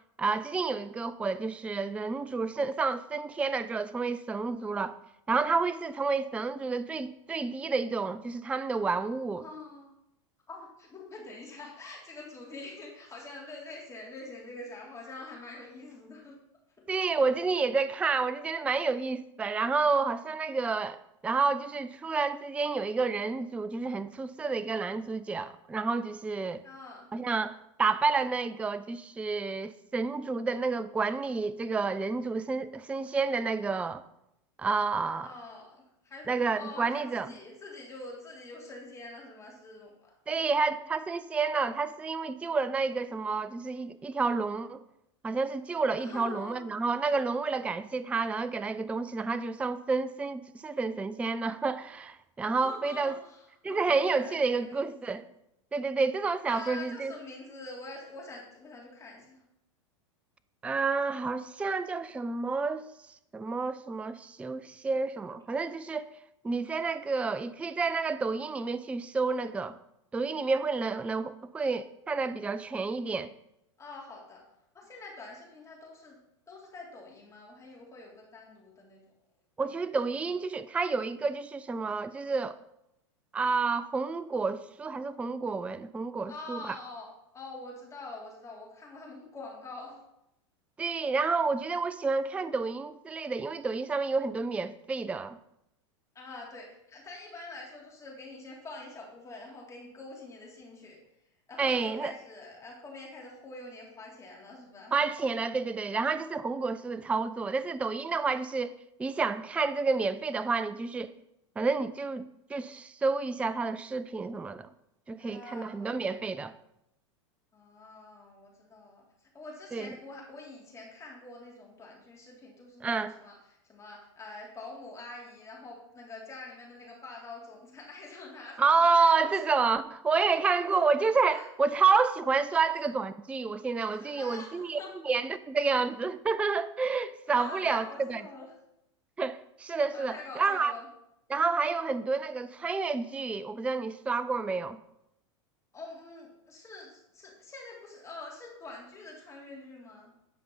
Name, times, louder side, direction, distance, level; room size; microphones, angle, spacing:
voice 1, 0.2-5.0 5.3-9.4 16.9-26.6 27.1-34.0 34.6-35.3 36.3-37.3 40.3-44.8 45.2-53.1 53.6-55.2 55.7-57.1 60.6-62.9 63.3-66.1 66.4-69.8 70.1-73.3 79.6-82.6 83.3-86.7 90.8-95.4 101.6-102.1 104.9-111.1 111.6-114.7 115.1-116.5 119.7-119.9 122.8-123.2 128.6-134.8 135.0-138.2 139.2-140.7 141.3-144.8, right 4 dB, 10° right, 0.4 m, -29 dB
voice 2, 9.4-9.9 10.5-16.3 26.6-27.1 35.2-40.1 46.0-46.6 52.5-54.9 56.5-59.4 73.8-74.4 74.7-76.2 76.5-79.0 79.6-79.7 86.3-87.1 87.3-90.0 96.1-101.0 101.5-105.0 115.2-116.0 117.5-129.4 130.6-130.8 131.3-131.5 132.5-132.8 133.9-134.9 137.4-138.5 139.9-140.9 145.7-150.1, left 2 dB, 20° left, 3.2 m, -45 dB
10.5 x 5.0 x 5.5 m
hypercardioid pair, 105°, 16 cm